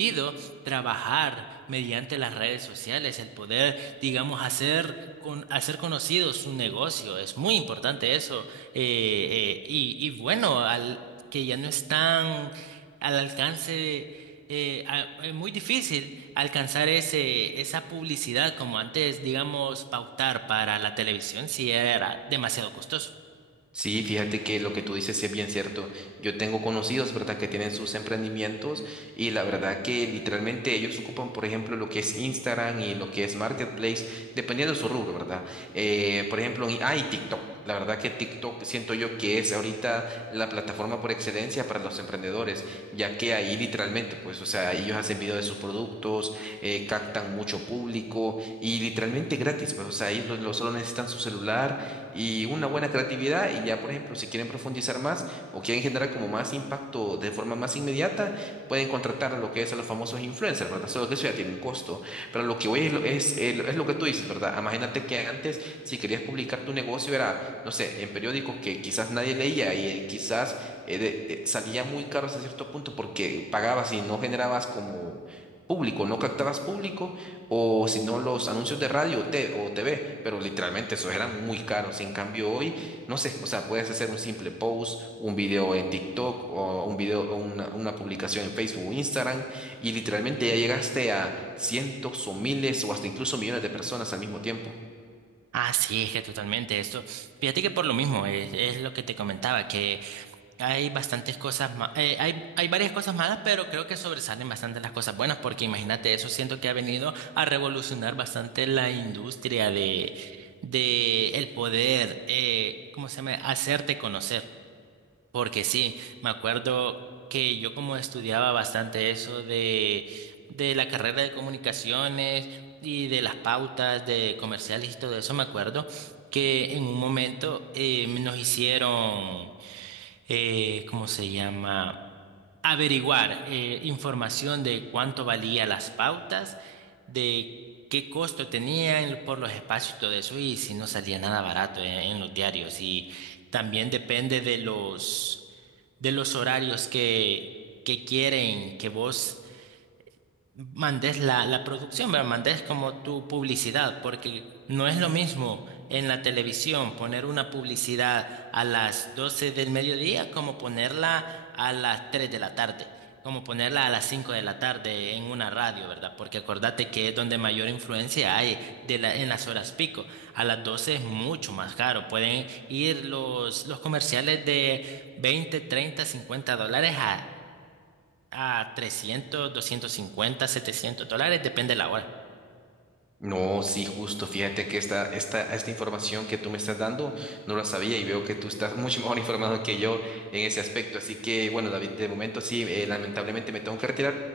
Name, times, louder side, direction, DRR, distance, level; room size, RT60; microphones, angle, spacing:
voice 1, 0.0-1.4 1.7-4.9 5.2-11.0 11.3-23.1 95.5-100.3 100.6-114.5 115.3-116.9 117.3-132.0 132.6-136.8 137.1-137.5 137.9-145.4 146.0-147.4 147.9-149.7 150.6-154.4 154.7-162.8 163.2-177.2 178.3-182.1, right 10 dB, 75° right, 16 dB, 0.3 m, -28 dB
voice 2, 23.7-37.4 37.7-75.4 75.7-94.7 183.2-194.1, right 1 dB, 5° right, 5 dB, 0.4 m, -30 dB
9.5 x 6.7 x 4.0 m, 2.1 s
head